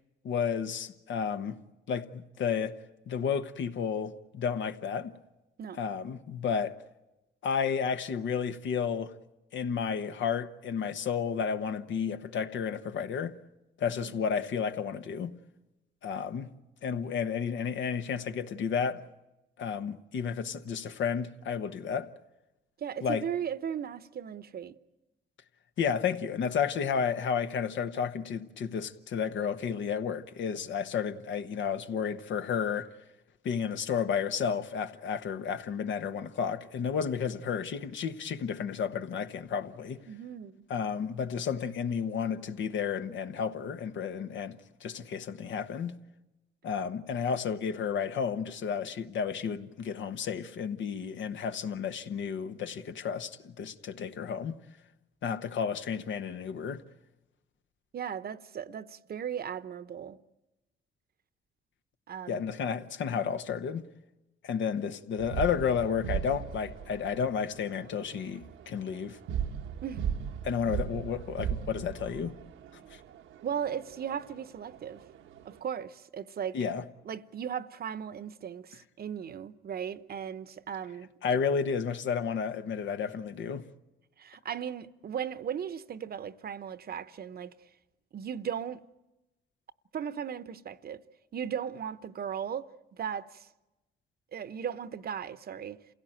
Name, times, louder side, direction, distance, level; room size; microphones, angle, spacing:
voice 1, 0.2-1.6 1.9-2.8 3.1-5.1 5.8-6.8 7.4-9.1 9.5-13.3 13.8-15.4 16.0-16.5 16.8-19.0 19.6-22.1 23.0-23.2 25.8-32.9 33.4-40.0 40.7-46.0 46.6-54.6 55.2-56.8 62.3-63.8 64.4-69.2 70.4-72.3 72.9-73.0 76.5-76.8 81.2-83.6, left 7 dB, 70° left, 1.2 m, -32 dB
voice 2, 22.8-24.7 40.1-40.7 55.3-55.4 57.9-60.2 62.1-62.4 69.8-70.0 73.4-75.0 75.4-76.6 77.0-81.4 84.2-87.5 88.1-88.8 89.9-91.0 91.3-92.7 93.0-93.5 94.3-95.8, right 8 dB, 50° right, 0.9 m, -37 dB
sound 1, 65.2-75.6, right 8 dB, 80° right, 1.0 m, -38 dB
27.5 x 17.0 x 9.0 m
cardioid pair, 90°, 20 cm